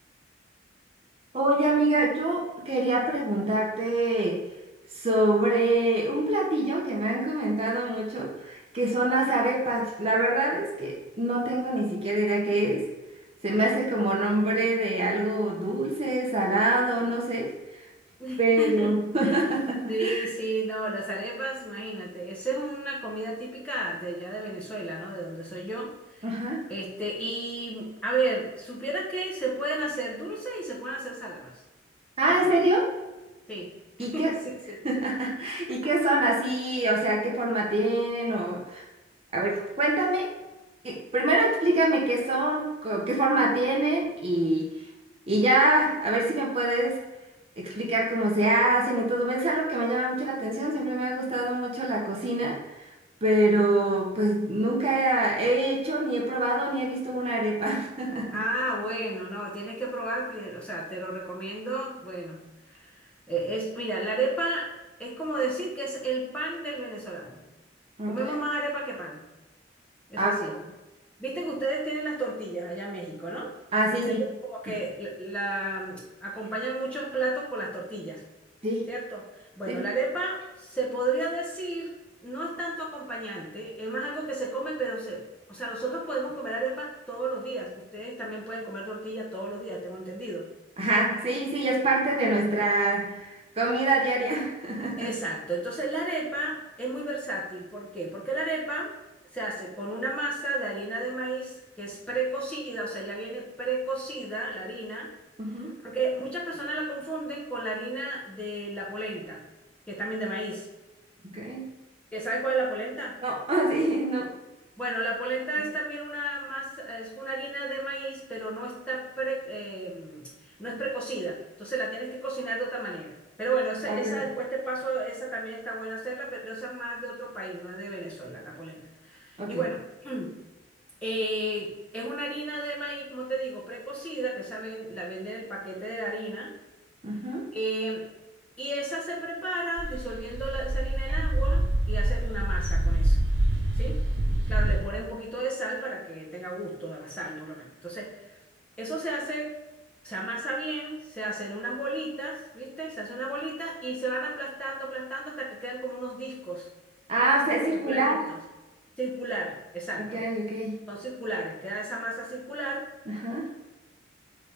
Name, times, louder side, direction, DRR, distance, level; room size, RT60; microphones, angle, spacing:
voice 1, 1.3-4.4 4.9-12.9 13.4-17.9 18.4-20.2 26.2-26.7 32.2-32.9 34.0-34.3 34.8-38.8 39.3-40.3 40.8-44.7 45.3-47.0 47.6-52.9 53.2-58.4 68.0-68.3 70.2-70.5 73.7-74.2 78.6-78.9 79.7-79.9 90.8-95.1 105.4-105.7 111.2-111.7 113.2-114.3 123.9-124.1 129.4-129.6 137.0-137.5 157.1-158.2 160.1-160.8 163.1-163.5, right 1 dB, 35° right, -3 dB, 1.3 m, -25 dB
voice 2, 18.2-19.4 19.9-26.3 26.7-31.6 32.4-32.6 33.5-33.7 34.0-34.8 35.7-35.8 58.3-64.7 65.0-67.4 68.1-69.2 70.1-70.5 71.2-73.6 73.9-78.2 78.9-90.5 95.0-98.9 99.3-105.1 105.5-109.4 109.9-110.7 112.1-113.2 114.8-130.4 131.0-136.5 137.5-138.1 138.6-143.2 143.7-144.0 144.5-148.3 148.8-149.5 150.0-156.7 157.6-158.4 159.0-160.3 160.9-162.9, right 2 dB, 5° left, -4 dB, 1.4 m, -33 dB
sound 1, 139.8-144.8, right 1 dB, 90° right, 0.9 m, -25 dB
5.3 x 4.0 x 5.1 m, 1.1 s
head